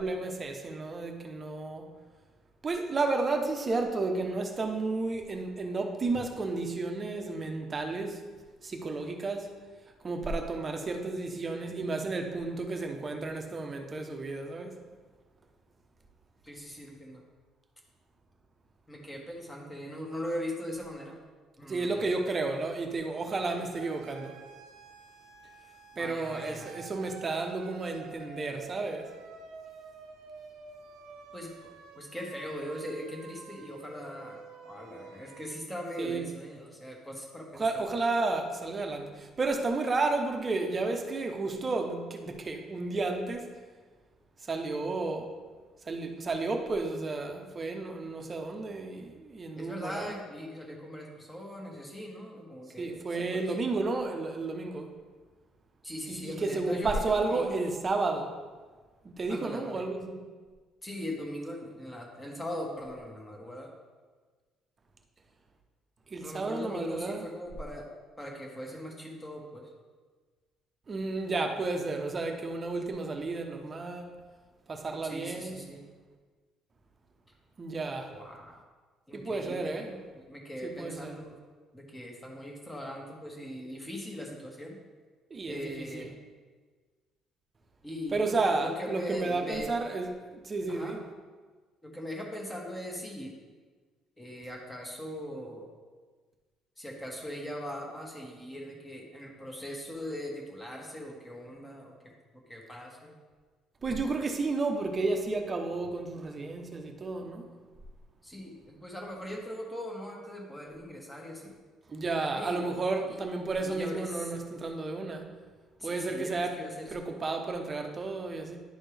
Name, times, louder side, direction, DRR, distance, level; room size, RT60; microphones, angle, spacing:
voice 1, 0.0-1.9 2.6-8.2 8.6-9.5 10.0-14.8 21.7-24.3 26.0-29.1 36.0-36.3 37.5-43.5 44.4-45.3 45.9-50.2 52.8-54.9 56.1-58.3 59.0-60.2 66.1-67.3 70.9-74.1 74.7-75.6 77.6-78.1 79.1-79.9 80.6-81.1 85.3-86.1 88.1-91.0 103.8-107.5 111.9-115.3 115.8-116.6 116.9-118.6, right 3 dB, 25° right, 4 dB, 0.9 m, -32 dB
voice 2, 16.4-17.2 18.9-21.2 21.6-22.1 25.9-26.7 31.3-37.8 49.5-53.5 55.8-57.6 59.3-59.9 60.8-63.7 66.2-67.9 68.2-69.7 75.0-75.8 78.1-78.6 79.1-81.4 81.7-84.8 85.5-86.2 87.8-88.2 88.6-89.8 90.7-91.0 91.8-93.3 94.2-95.7 96.8-101.9 102.5-103.2 108.2-111.5 112.3-112.6 113.0-113.2 113.6-114.3 115.8-116.9, equal, 15° left, -1 dB, 1.5 m, -40 dB
Siren, 23.1-35.5, right 5 dB, 85° right, 0.8 m, -50 dB
11.0 x 4.3 x 3.4 m, 1.4 s
cardioid pair, 125°, 0 cm